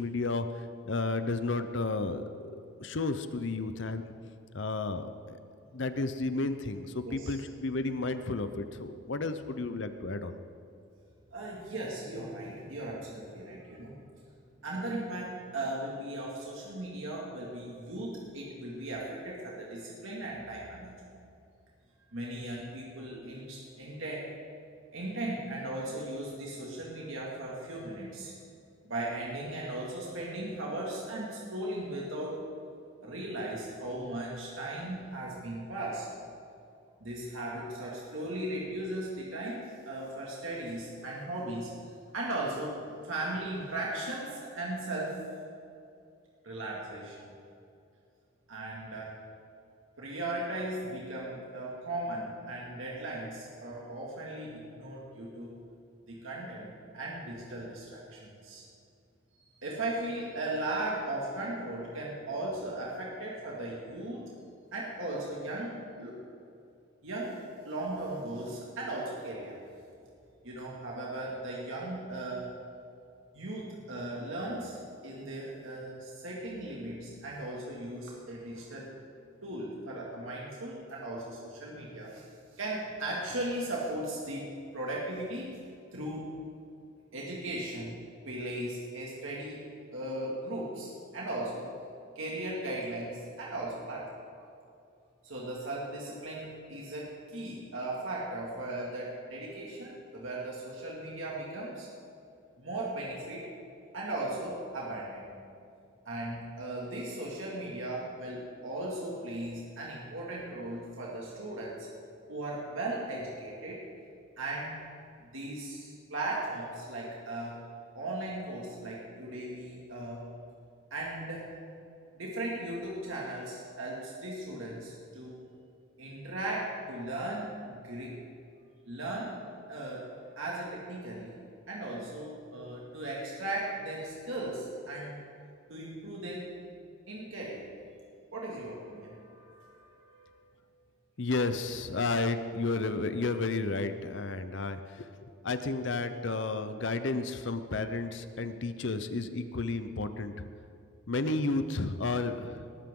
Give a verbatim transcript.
media uh, does not uh, shows to the youth, and uh, that is the main thing. So people Yes. should be very mindful of it. So what else would you like to add on? Uh, yes, you're right. You're absolutely right. You know, another impact uh, will be of social media will be youth. It will be affected for the discipline and time management. Many young people in, intend, intend and also use the social media for a few minutes by ending and also spending hours and scrolling without realize how much time has been passed. These habits are slowly reduces the time uh, for studies and hobbies and also family interactions and self relaxation and uh, prioritize become the common and deadlines are oftenly ignored due to the content and digital distractions. If I feel a lack of control can also affect it for the youth and also young young long-term goals and also career. You know, however, the young uh, youth uh, learns in their uh, setting limits and also use a digital tool for a mindful and also social media can actually supports the productivity through education, plays a study uh, groups and also career guidelines and also platform. So the self-discipline is a key uh, factor for the dedication where the social media becomes more benefit and also abundant. And uh, this social media will also plays an important role for the students who are well educated and these platforms like uh, online course like Udemy uh, and different YouTube channels helps the students to interact to learn gre- learn uh, as a technically and also uh, to extract their skills and to improve them in career. What is your opinion? Yes, I you're you're very right, and I I think that uh, guidance from parents and teachers is equally important. Many youth are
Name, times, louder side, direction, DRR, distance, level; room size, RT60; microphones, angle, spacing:
voice 1, 0.0-4.1 4.5-5.4 5.7-10.4 141.2-145.1 145.4-150.5 151.1-152.7, left 3 dB, 65° left, 10 dB, 0.7 m, -32 dB
voice 2, 11.3-13.9 14.6-21.2 22.1-24.3 24.9-28.3 28.8-32.4 33.0-36.1 37.0-41.8 42.1-42.8 43.0-45.2 46.4-47.3 48.5-49.1 50.0-55.6 56.1-58.6 59.6-64.3 64.7-66.2 67.0-69.6 70.4-72.5 73.3-78.9 79.4-85.6 85.9-86.3 87.1-88.0 88.2-89.6 89.9-91.7 92.2-94.4 95.2-101.9 102.6-103.5 103.9-105.3 106.1-111.9 112.3-113.8 114.4-114.8 115.2-117.6 117.9-120.3 120.9-121.5 122.1-125.4 126.0-128.2 128.9-129.4 129.7-130.1 130.4-131.3 131.7-135.2 135.7-136.5 137.1-137.7 138.3-140.4, right 1 dB, 80° right, -4 dB, 2.3 m, -37 dB
20.0 x 13.5 x 3.8 m, 2.5 s
head